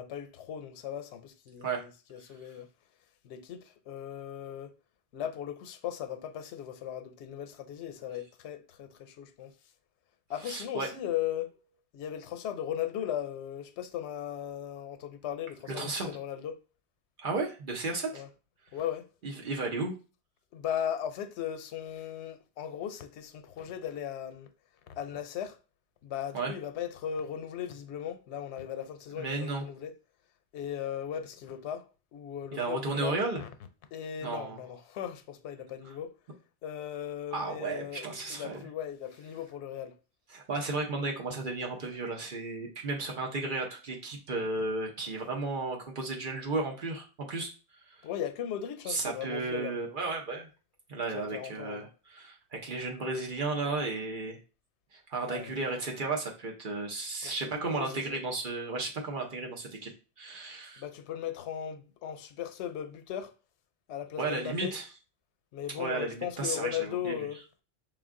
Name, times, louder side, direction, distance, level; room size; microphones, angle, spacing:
voice 1, 0.0-2.7 3.2-4.7 5.1-9.5 10.3-11.5 11.9-16.6 18.1-18.3 18.7-19.1 20.5-24.5 24.9-25.6 26.0-29.9 30.5-33.5 33.9-36.1 36.6-38.0 38.3-39.9 48.0-49.8 51.1-51.9 55.2-55.6 57.2-58.2 60.8-63.3 63.9-64.7 65.5-67.4, left 10 dB, 90° left, 0.9 m, -37 dB
voice 2, 10.4-10.9 15.8-16.1 17.2-18.2 19.2-19.9 26.3-26.5 29.2-29.6 32.5-33.4 34.2-34.6 37.3-38.6 40.3-47.5 47.9-48.0 48.9-50.5 50.9-54.4 54.9-59.9 60.2-60.8 64.2-64.9 65.8-67.2, right 3 dB, 50° right, 1.0 m, -34 dB
4.9 x 2.2 x 3.6 m
omnidirectional pair, 1.1 m